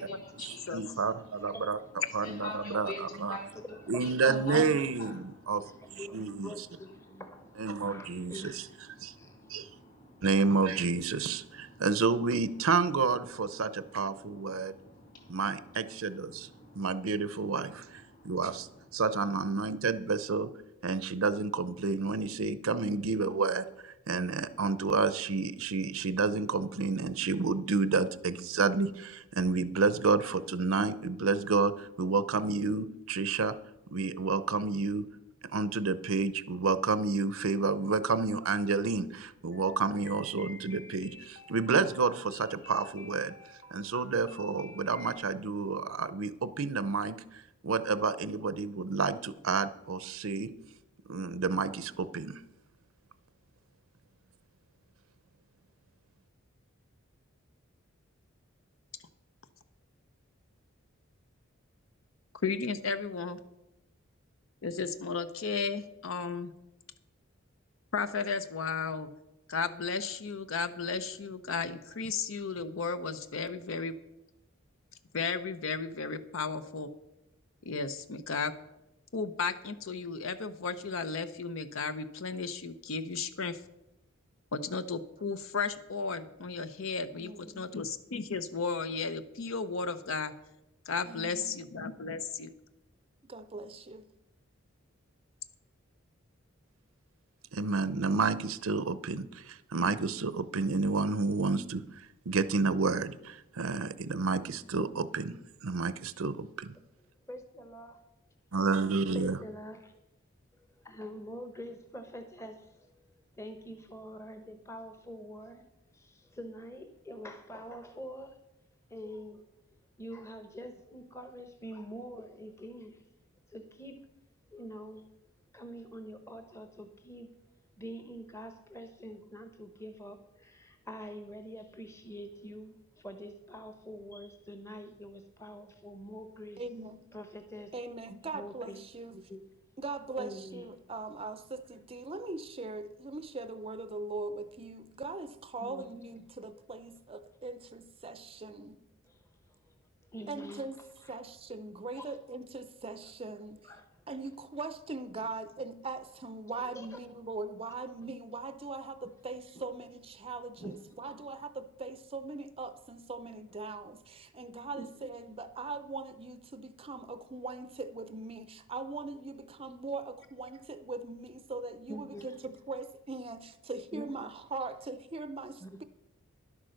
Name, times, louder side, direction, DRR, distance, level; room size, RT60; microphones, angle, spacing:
voice 1, 0.0-1.6 2.1-7.2 7.7-12.0 12.6-12.7 13.3-18.9, left 1 dB, 40° left, 2 dB, 3.2 m, -48 dB
voice 2, 0.7-1.1 1.4-1.8 2.1-3.4 3.9-5.6 6.1-6.5 7.6-8.6 9.0-9.1 9.5-9.7 10.2-14.7 15.3-16.5 16.7-20.5 20.8-33.5 33.9-35.0 35.5-43.3 43.7-50.5 51.0-52.4 97.5-101.8 102.3-105.3 105.6-106.7 108.5-109.4, right 4 dB, 85° right, 15 dB, 0.7 m, -30 dB
voice 3, 1.4-1.7 2.9-3.0 3.3-3.4 3.9-4.0 4.3-4.6 5.6-8.7 9.2-9.4 107.3-108.0 109.1-109.9 110.5-113.0 113.3-115.6 115.9-118.4 118.9-119.4 120.0-123.0 123.5-124.0 124.5-125.0 125.5-127.3 127.8-136.6 137.1-137.8 138.3-138.8 139.3-139.4 140.2-140.7 145.6-145.9 149.0-149.8 150.1-151.2 152.0-152.2 153.0-153.1 153.6-154.1 156.6-157.0 159.0-159.1 159.5-159.7 160.6-160.8 161.0-161.2 164.7-164.9 171.9-172.4 173.9-174.1 175.6-175.8, equal, 15° left, 7 dB, 0.9 m, -46 dB
sound 1, 39.5-45.2, left 3 dB, 55° left, 1.2 m, -51 dB
voice 4, 62.4-63.4 64.6-66.5 67.9-69.1 69.5-73.9 75.1-76.9 77.6-78.5 79.1-83.6 84.5-90.3 90.9-92.5, left 4 dB, 75° left, 12 dB, 0.7 m, -34 dB
voice 5, 87.1-87.8 91.0-91.7 93.2-94.1 136.6-137.0 137.7-139.3 139.8-148.8 150.3-150.8 151.1-153.6 154.1-175.8, right 3 dB, 25° right, 12 dB, 0.5 m, -41 dB
11.5 x 8.3 x 6.4 m, 0.91 s
head